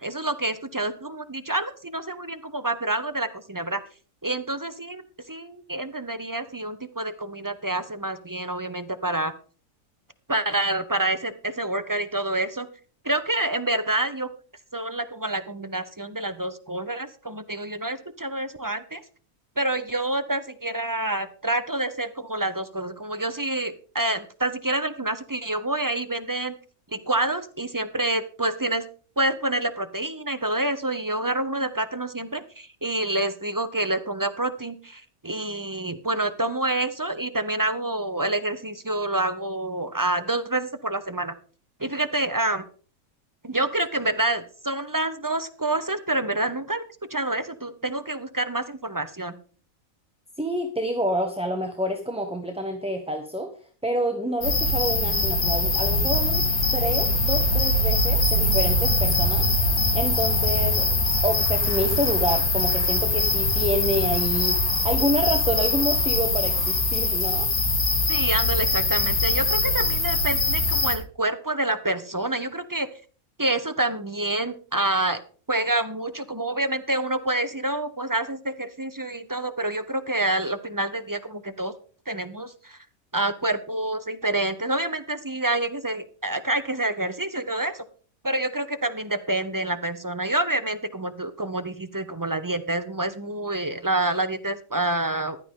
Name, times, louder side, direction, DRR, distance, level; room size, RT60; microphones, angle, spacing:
voice 1, 0.0-3.8 4.2-9.3 10.3-12.7 13.0-14.3 14.7-19.0 19.6-26.5 26.9-28.8 29.2-41.3 41.8-42.6 43.4-46.8 47.1-49.3 68.1-72.9 73.4-75.2 75.5-81.7 82.1-82.8 83.1-87.8 88.2-95.4, right 2 dB, 20° right, 10 dB, 0.5 m, -27 dB
voice 2, 50.4-53.5 53.8-56.4 56.7-59.5 59.9-60.9 61.2-64.6 64.8-67.5, equal, 5° right, 4 dB, 1.1 m, -28 dB
Night Field, 54.4-71.0, left 2 dB, 80° left, 3.1 m, -22 dB
15.0 x 12.0 x 3.7 m, 0.41 s
omnidirectional pair, 1.5 m